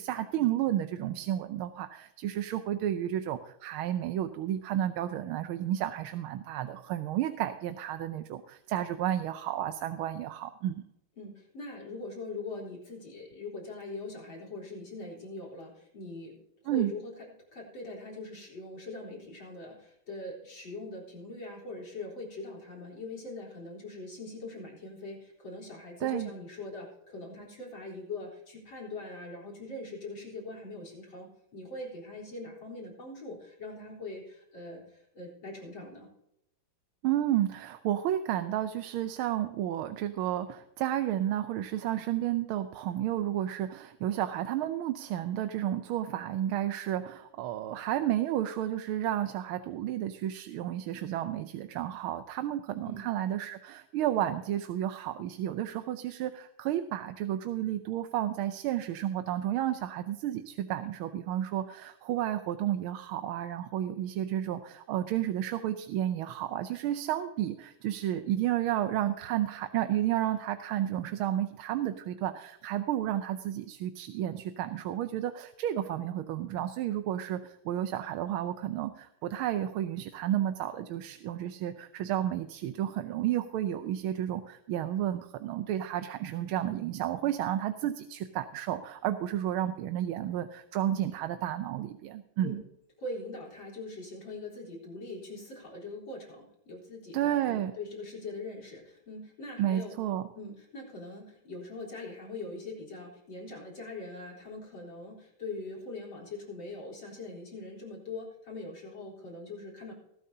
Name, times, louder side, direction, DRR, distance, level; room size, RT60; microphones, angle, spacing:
voice 1, 0.0-10.8 16.6-16.9 26.0-26.3 37.0-92.6 97.1-97.7 99.6-100.3, right 12 dB, 90° right, 9 dB, 1.5 m, -32 dB
voice 2, 11.2-16.4 16.7-17.1 17.5-36.1 52.8-53.1 92.4-92.6 93.0-100.0 100.3-109.9, left 2 dB, 65° left, -3 dB, 4.8 m, -42 dB
19.5 x 12.0 x 2.8 m, 0.82 s
omnidirectional pair, 2.2 m